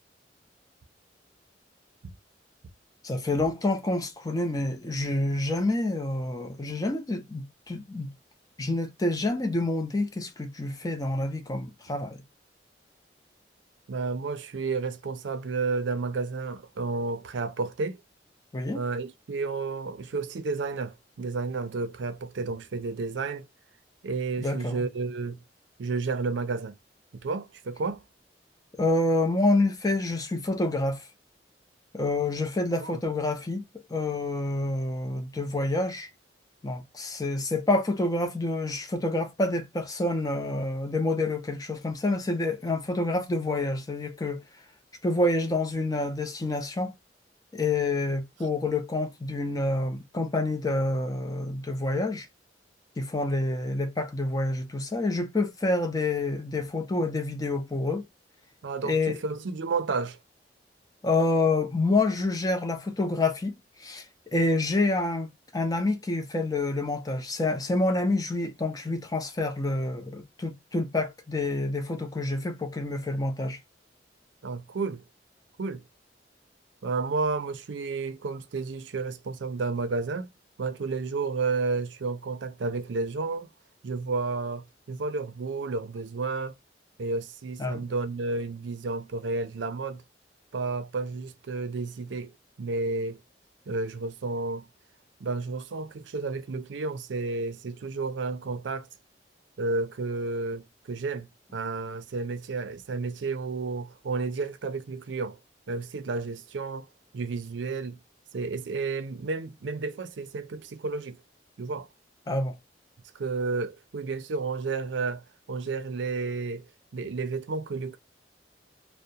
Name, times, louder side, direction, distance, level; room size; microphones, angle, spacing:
voice 1, 3.0-8.1 8.6-12.2 18.5-18.8 24.4-24.9 28.8-31.0 31.9-33.6 33.9-36.1 36.6-44.4 45.0-46.9 47.5-52.3 53.0-58.0 58.8-59.2 61.0-64.1 64.3-73.6 87.6-87.8 112.3-112.6, left 2 dB, 20° left, 0.5 m, -28 dB
voice 2, 13.9-18.0 18.7-23.5 24.0-25.4 25.8-26.8 27.2-28.0 32.8-33.0 58.6-60.2 74.4-75.0 75.6-75.8 76.8-80.3 80.6-83.5 83.8-86.5 87.0-90.0 90.5-92.3 92.6-93.2 93.7-94.7 95.2-98.9 99.6-105.4 105.7-106.9 107.1-108.0 108.3-111.2 111.6-111.9 113.1-116.7 116.9-118.0, right 3 dB, 85° right, 0.5 m, -31 dB
2.3 x 2.1 x 2.6 m
head